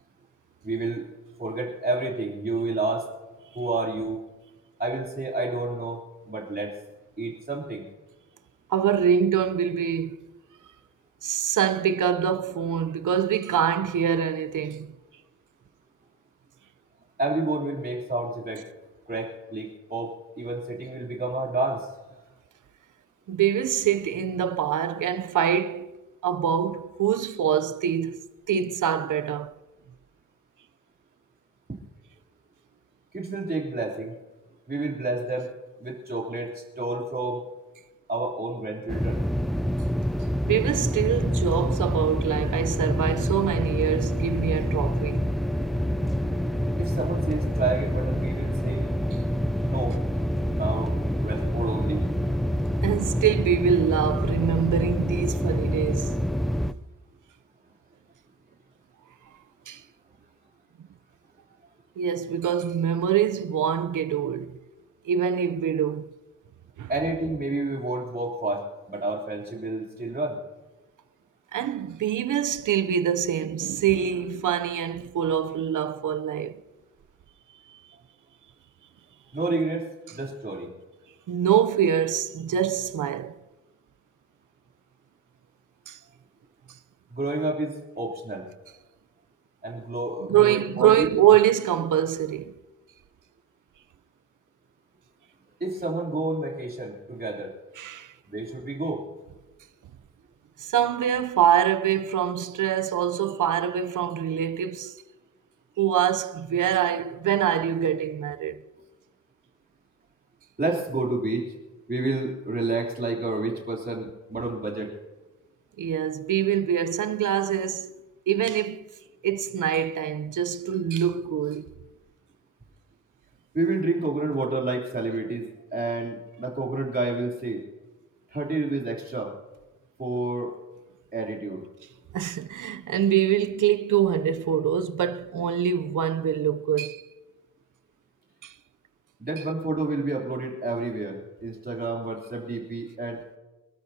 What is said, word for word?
We will forget everything. You will ask, who are you? I will say, I don't know, but let's eat something. Our ringtone will be son pick up the phone because we can't hear anything. Everyone will make sounds effect, crack, click, pop, even sitting will become a dance. We will sit in the park and fight about whose false teeth teeth are better. Kids will take blessing. We will bless them with chocolates stole from our own grandchildren. We will still jokes about like I survived so many years, give me a trophy. If someone says try again, but we will say no. Now rest mode only. And still we will love remembering these funny days. Yes, because memories won't get old, even if we do. Anything, maybe we won't walk fast, but our friendship will still run. And we will still be the same, silly, funny, and full of love for life. No regrets, just story. No fears, just smile. Growing up is optional, and glo- growing Growing, old growing is. old is compulsory. If someone go on vacation together, where should we go? Somewhere far away from stress, also far away from relatives who ask, where are, when are you getting married? Let's go to beach. We will relax like a rich person, but on budget. Yes, we will wear sunglasses, even if it's night time, just to look cool. We will drink coconut water like celebrities, and the coconut guy will say, thirty rupees extra for attitude. And we will click two hundred photos, but only one will look good. That one photo will be uploaded everywhere Instagram, WhatsApp, D P, and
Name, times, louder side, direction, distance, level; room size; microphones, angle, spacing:
voice 1, 0.6-1.0 1.4-3.0 3.5-4.2 4.8-6.0 6.3-6.7 7.2-7.8 17.2-18.6 19.1-20.1 20.4-21.9 33.1-34.1 34.7-35.5 35.8-37.4 38.1-39.2 46.8-48.9 49.3-49.9 50.5-50.9 51.2-52.0 66.9-68.6 68.9-70.4 79.3-80.7 87.1-88.4 89.6-91.1 95.6-97.5 98.3-99.0 110.6-111.4 111.9-114.9 123.5-127.6 128.3-129.3 130.0-130.5 131.1-131.6 139.2-143.2, right 2 dB, 30° right, 3.3 m, -29 dB
voice 2, 8.7-10.2 11.2-15.0 23.3-25.9 26.2-29.5 40.4-45.2 52.8-56.2 59.7-59.8 62.0-64.6 65.0-66.1 66.8-66.9 71.5-76.6 77.7-77.8 81.3-83.4 85.9-86.0 90.3-92.6 97.8-98.1 100.6-105.0 105.8-108.6 115.8-117.9 118.3-118.9 119.2-121.7 132.1-137.0 138.4-138.5, right 9 dB, 80° right, 0.7 m, -24 dB
sound 1, 38.9-56.7, equal, ahead, 0.4 m, -26 dB
26.0 x 13.0 x 2.8 m
wide cardioid pair, 95°, 31 cm